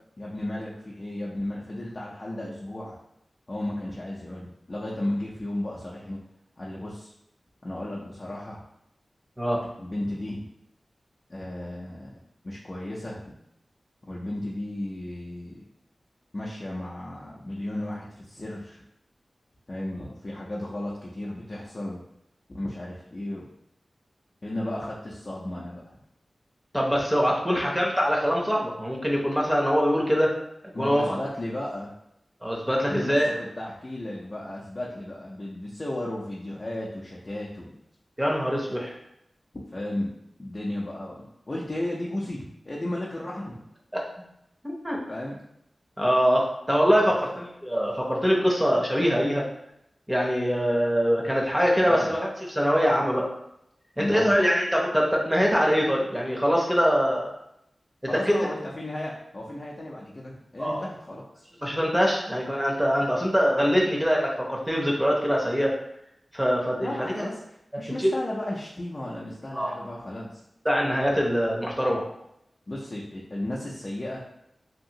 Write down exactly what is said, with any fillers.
يا ابني مالك في ايه يا ابني، ما انا فضلت على الحال ده اسبوع. هو ما كانش عايز يقول لغايه اما جه في يوم بقى صارحني، قال لي بص انا اقول لك بصراحه، اه البنت دي آه مش كويسه، والبنت دي ماشيه مع مليون واحد في السر، فاهم، وفي حاجات غلط كتير بتحصل ومش عارف ايه. هنا بقى خدت الصدمه انا بقى. طب بس اوعى تكون حكمت على كلام صاحبك، ما ممكن يكون مثلا هو بيقول كده يكون ما هو هو اثبت لي بقى، اثبت لك انا ازاي؟ لسه كنت احكي لك بقى، اثبت لي بقى ب- بصور وفيديوهات وشتات و- يا نهار اسود. فاهم الدنيا بقى. قلت هي دي بوسي، هي دي ملاك الرحمه، فاهم. اه طب والله فكرتني فكرتني بقصه شبيهه ليها، يعني آه، كانت حاجه كده بس ما اه كانتش في ثانويه عامه بقى. انت ايه امال. رأيك؟ يعني انت انت أنت نهيت على ايه طيب؟ يعني خلاص كده خلاص هو اتاكدت. انت في نهايه، هو في نهايه تانية بعد كده، هي اه انتهت خلاص. ما شتمتهاش يعني، كمان انت انت اصل انت غلتني كده انك فكرتني بذكريات كده سيئه، ف لا لا فدي خلاص، مش تمشي. مستاهله بقى الشتيمه ولا مستاهله حاجه اه بقى خلاص. بتاع النهايات المحترمه. بص، الناس السيئه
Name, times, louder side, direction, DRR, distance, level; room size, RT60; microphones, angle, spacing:
voice 1, 0.2-3.0 3.5-6.2 6.6-7.1 7.6-8.6 9.8-10.5 11.3-12.2 12.4-13.3 14.1-15.6 16.3-18.8 19.7-22.0 22.5-23.5 24.4-26.0 30.7-31.9 32.9-37.7 39.7-40.1 40.4-43.6 45.1-45.4 47.0-47.4 51.8-52.1 54.0-54.3 58.1-61.4 66.8-70.4 72.7-74.2, left 1 dB, 40° left, -5 dB, 0.5 m, -34 dB
voice 2, 26.7-30.3 30.8-31.2 32.4-33.3 38.2-38.9 43.9-44.0 44.6-45.0 46.0-49.5 50.1-53.3 54.0-57.3 58.3-58.5 60.6-60.8 61.6-65.7 66.3-67.2 69.5-69.8 70.6-72.0, equal, 10° right, -2 dB, 0.7 m, -23 dB
2.9 x 2.7 x 2.7 m, 0.80 s
wide cardioid pair, 60°, 0 cm